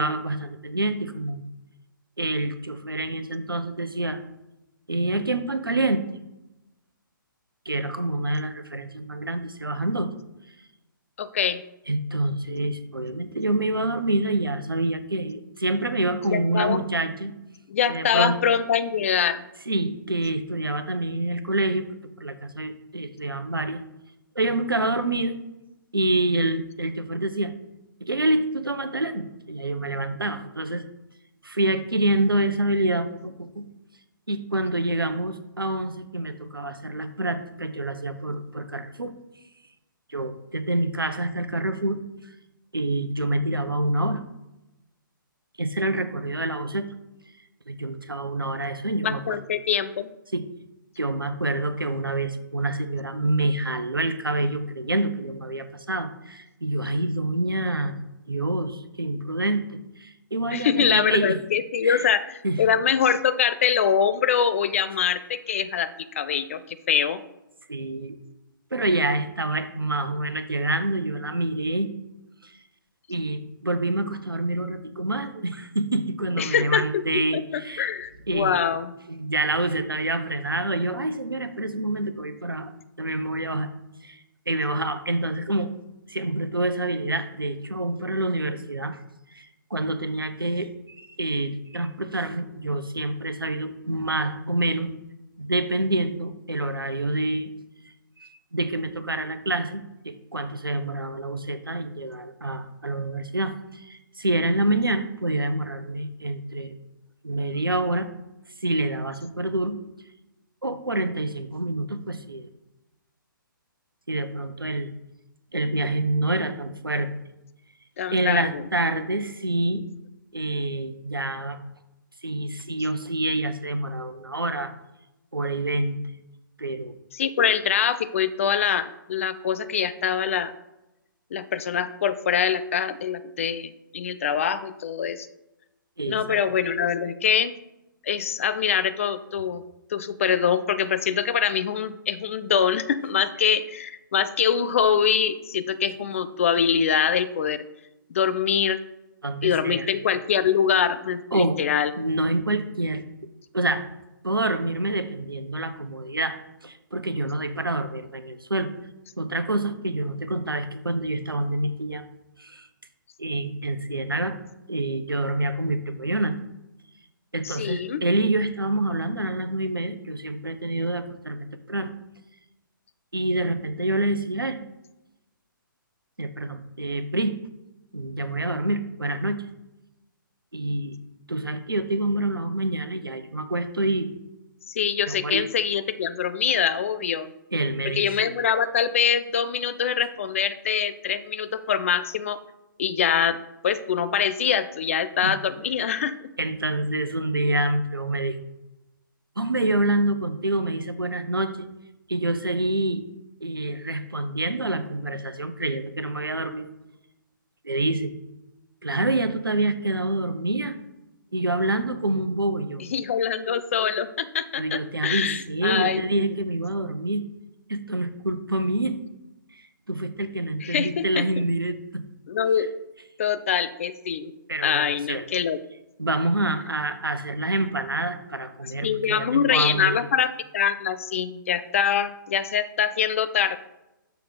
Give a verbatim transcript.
bastante pendientes, como el chofer en ese entonces decía, eh, aquí en Pan Caliente, que era como una de las referencias más grandes, se bajan dos. Ok. Entonces, obviamente yo me iba dormida y ya sabía que siempre me iba con ya una estaba, muchacha. Ya estabas pronta en llegar. Sí, que estudiaba también en el colegio, porque por la casa estudiaban varias. Entonces yo me quedaba dormida y el, el chofer decía, aquí en el Instituto Magdalena. Y ya yo me levantaba. Entonces fui adquiriendo esa habilidad poco a poco. Y cuando llegamos a once, que me tocaba hacer las prácticas, yo las hacía por, por Carrefour. Yo, desde mi casa hasta el Carrefour, eh, yo me tiraba una hora. Ese era el recorrido de la boceta. Entonces yo me echaba una hora de sueño. Bastante tiempo. Sí. Yo me acuerdo que una vez una señora me jaló el cabello creyendo que yo me había pasado. Y yo, ay, doña, Dios, qué imprudente. Igual la verdad es que sí, o sea, era mejor tocarte el hombro o llamarte que jalarte el cabello, qué feo. Sí. Pero ya estaba más o menos llegando, yo la miré y volví, me acosté a dormir un ratico más. Y cuando me levanté, eh, wow. ya la boceta había frenado. Y yo, ay señora, espérese un momento que voy para, también me voy a bajar. Y me bajaba. Entonces, como siempre tuve esa habilidad, de hecho, aún para la universidad, cuando tenía que eh, transportarme, yo siempre he sabido más o menos, dependiendo el horario de... de que me tocara la clase, de cuánto se demoraba la boceta en llegar a, a la universidad. Si era en la mañana, podía demorarme entre media hora, si le daba súper duro, o cuarenta y cinco minutos, pues si, si de pronto el, el viaje no era tan fuerte. Tan en las tardes sí, eh, ya sí, sí o sí, ella se demoraba una hora, hora y veinte. Pero... sí, por el tráfico y toda la, la cosa que ya estaba la, las personas por fuera de la casa, de, de, en el trabajo y todo eso. Exacto. No, pero bueno, la verdad es que es admirable tu, tu, tu super don, porque siento que para mí es un, es un don, más que, más que un hobby, siento que es como tu habilidad, el poder dormir y dormirte en cualquier lugar, oh, literal. No en cualquier, o sea... puedo dormirme dependiendo la comodidad, porque yo no doy para dormirme en el suelo. Otra cosa que yo no te contaba es que cuando yo estaba en mi tía eh, en Ciénaga, eh, yo dormía con mi primo Jonathan. Entonces, sí. él y yo estábamos hablando, eran las nueve y media, yo siempre he tenido de acostarme temprano. Y de repente yo le decía a él, eh, perdón, eh, Pri, ya voy a dormir, buenas noches. Y... tú sabes que yo te digo, pero hablamos mañana y ya yo me acuesto y... sí, yo sé que enseguida te quedas dormida, obvio. Porque dice, yo me demoraba tal vez dos minutos en responderte, tres minutos por máximo, y ya, pues, tú no parecías, tú ya estabas dormida. Entonces, un día luego me dijo, hombre, yo hablando contigo, me dice buenas noches, y yo seguí eh, respondiendo a la conversación creyendo que no me había dormido. Me dice, claro, ya tú te habías quedado dormida. Y yo hablando como un bobo. Y yo, y yo hablando solo. Yo te avisé, Ay. te dije que me iba a dormir. Esto no es culpa mía. Tú fuiste el que no entendiste las indirectas. No, total que sí. Pero Ay, no, no, qué loco. Vamos a, a, a hacer las empanadas para comer. Sí, vamos a rellenarlas para picarlas, sí. Ya, está, ya se está haciendo tarde.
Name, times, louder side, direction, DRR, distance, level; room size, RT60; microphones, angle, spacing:
voice 1, 0.0-1.4 2.2-4.2 4.9-6.0 7.7-10.1 11.9-17.3 17.9-18.4 19.7-21.9 22.2-23.8 24.4-25.4 25.9-27.5 28.0-30.8 31.4-33.7 34.3-39.1 40.1-42.0 42.7-44.2 45.6-46.9 47.7-49.4 50.3-50.4 51.0-58.0 58.3-61.4 61.8-62.1 62.4-62.6 67.7-68.2 68.7-71.9 72.4-72.5 73.1-77.9 78.3-78.8 79.1-82.7 83.0-83.7 84.0-85.7 86.1-89.0 89.3-94.9 95.4-97.5 98.2-106.8 107.2-108.1 108.6-109.8 110.6-112.5 114.1-114.9 115.5-117.1 118.1-119.8 120.3-121.6 122.2-124.7 125.3-126.0 126.6-127.0 136.0-136.4 149.2-149.9 151.3-151.6 152.0-153.0 153.5-153.9 154.2-158.7 159.2-162.0 162.4-162.7 163.2-164.4 164.7-166.3 167.3-171.9 173.1-174.6 176.2-177.4 177.9-179.4 180.5-181.0 181.3-184.1 185.1-185.5 187.5-188.2 195.2-195.3 196.4-198.4 199.4-201.7 202.1-203.0 203.4-206.7 207.6-208.1 208.8-210.7 211.3-212.8 214.6-217.2 217.7-219.0 219.5-222.0 224.5-225.3 226.0-230.0, right 2 dB, 85° right, 10 dB, 0.7 m, -27 dB
voice 2, 11.2-11.6 16.3-16.8 17.7-19.4 49.0-50.1 60.5-67.2 76.4-79.0 118.0-118.6 118.9-119.0 127.1-130.5 131.3-135.3 136.0-137.5 138.0-139.6 139.9-147.6 148.1-148.8 149.4-151.9 167.4-168.0 184.7-187.3 187.9-192.4 192.8-193.4 193.6-196.3 212.9-216.0 220.6-221.2 222.3-222.7 223.2-224.3 224.6-225.6 228.8-233.6, left 8 dB, 40° left, 13 dB, 0.3 m, -24 dB
6.8 x 4.6 x 3.9 m, 0.95 s
figure-of-eight pair, 130°, 11 cm